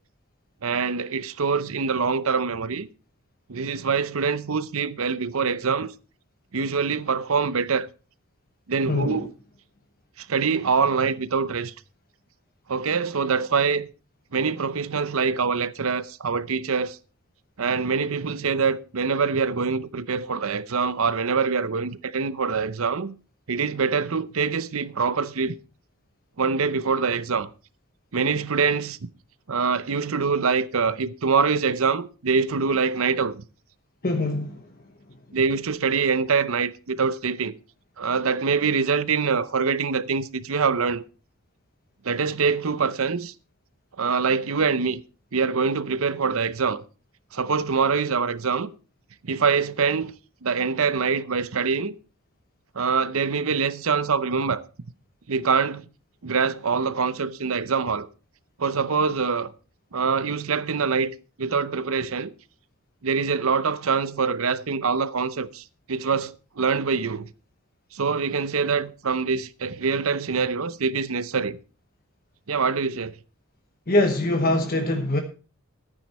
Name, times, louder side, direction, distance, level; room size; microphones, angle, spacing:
voice 1, 0.6-2.9 3.5-5.9 6.5-7.9 8.7-9.3 10.2-11.7 12.7-13.9 14.3-17.0 17.6-23.1 23.5-25.5 26.4-27.5 28.1-29.1 29.5-33.4 35.3-37.5 38.0-41.0 42.0-43.3 44.0-45.0 45.3-46.8 47.3-48.7 49.2-50.1 50.4-51.9 52.7-54.6 55.3-55.8 56.2-58.1 58.6-59.5 59.9-61.1 61.4-62.3 63.0-67.3 67.9-71.6 72.5-73.1, right 5 dB, 75° right, 0.7 m, -24 dB
voice 2, 8.9-9.3 34.0-34.6 73.9-75.2, left 1 dB, 40° left, 1.1 m, -23 dB
13.5 x 9.2 x 4.3 m
head